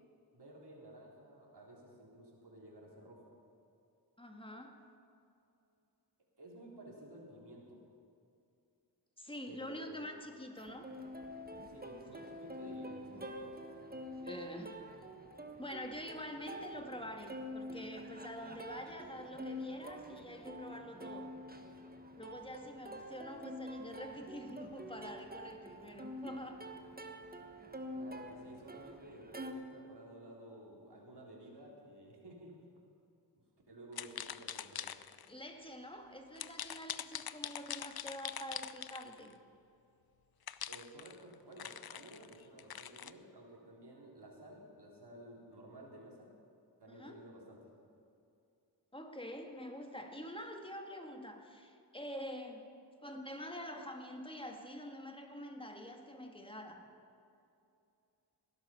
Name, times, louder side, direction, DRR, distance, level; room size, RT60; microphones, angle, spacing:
voice 1, 0.3-3.3 6.4-7.8 9.5-10.2 11.7-14.0 27.9-32.7 33.7-34.9 40.7-46.3 46.8-47.7, right 1 dB, 65° right, -2 dB, 3.6 m, -54 dB
voice 2, 4.2-4.7 9.2-10.9 13.1-13.3 14.2-14.7 15.6-21.3 22.2-26.6 35.3-39.4 46.9-47.2 48.9-52.6 53.0-56.8, equal, 10° left, 3 dB, 1.9 m, -46 dB
Plucked string instrument, 10.6-29.5, equal, 20° right, 1.3 m, -47 dB
sound 1, 33.9-35.3 36.4-39.3 40.5-43.1, left 9 dB, 60° left, 0.6 m, -44 dB
18.5 x 11.5 x 5.6 m, 2.6 s
cardioid pair, 50°, 44 cm